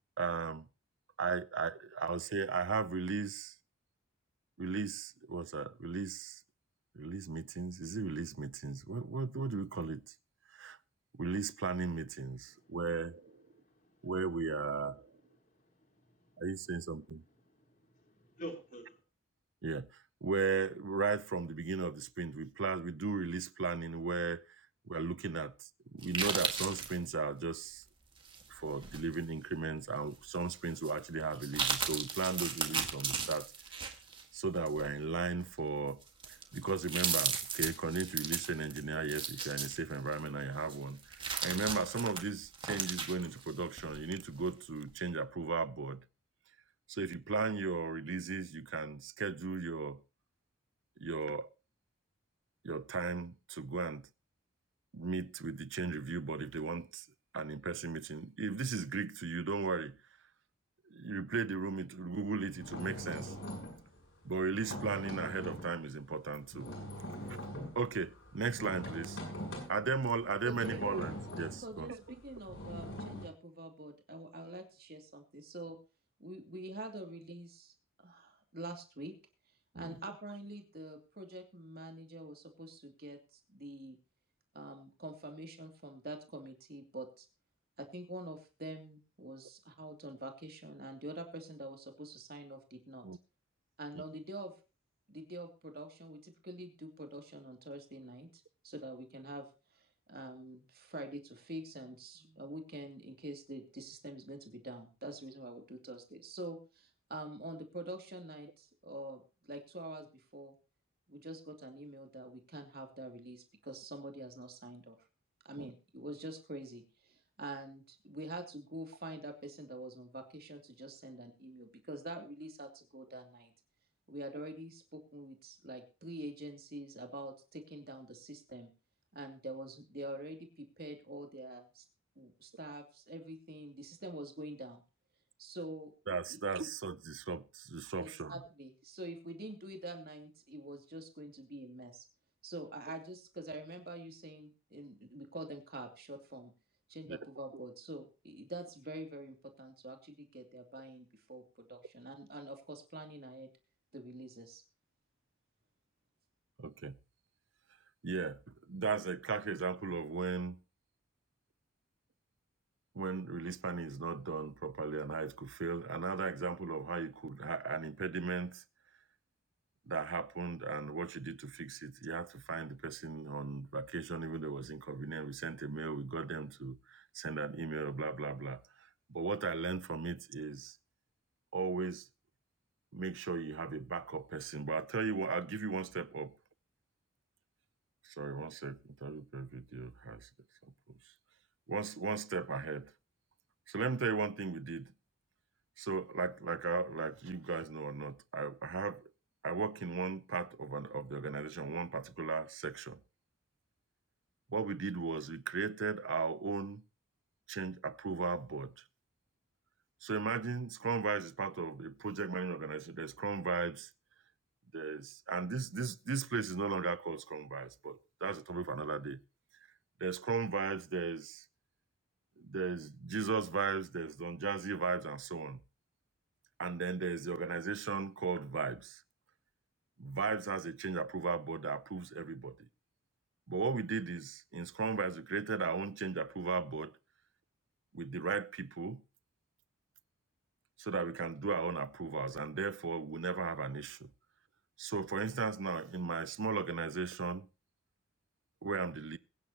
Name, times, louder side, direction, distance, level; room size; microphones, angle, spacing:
voice 1, 0.2-0.7 1.2-3.5 4.6-6.4 6.9-10.1 10.5-10.8 11.1-13.4 14.0-15.1 16.4-17.2 19.6-24.4 24.9-27.8 28.5-33.5 34.3-46.0 46.9-50.0 51.0-51.5 52.6-54.1 54.9-57.1 57.3-60.0 60.9-63.4 64.2-66.7 67.3-67.4 67.8-69.2 69.7-72.0 79.8-79.9 93.0-93.2 115.6-115.7 136.1-138.4 147.1-147.2 156.6-157.0 158.0-160.6 162.9-168.6 169.9-178.6 179.1-180.8 181.5-182.1 182.9-186.3 188.0-190.3 190.6-190.7 191.7-192.9 193.7-194.9 195.8-199.1 199.4-203.0 204.5-206.8 207.5-208.8 210.0-213.9 214.7-219.2 220.0-221.4 222.4-225.6 226.6-229.0 230.0-232.6 233.5-236.9 237.9-239.0 240.8-244.1 244.8-247.5 248.6-249.2, right 4 dB, 70° right, 0.6 m, -36 dB
voice 2, 13.6-14.1 15.4-16.4 17.5-19.0, right 1 dB, 40° left, 3.9 m, -50 dB
sound 1, 26.0-27.0 28.2-29.2 29.7-29.8 30.8-30.9 31.3-34.2 34.7-34.9 35.6-35.7 36.0-40.3 40.7-44.0 44.4-44.5, right 6 dB, 25° right, 1.7 m, -36 dB
sound 2, 62.4-65.8 66.1-73.3, equal, 75° left, 7.7 m, -43 dB
voice 3, 70.4-70.8 71.6-75.8 76.2-77.7 78.0-79.1 79.7-83.2 83.5-84.0 84.5-87.3 87.8-93.1 93.8-94.5 95.1-99.5 99.7-110.5 111.1-115.0 115.4-123.5 124.1-128.7 129.1-131.8 132.2-134.8 135.4-135.9 136.6-136.7 138.0-142.0 142.4-146.5 146.9-153.5 153.9-154.6, right 1 dB, 50° right, 2.7 m, -46 dB
22.5 x 10.0 x 2.9 m
head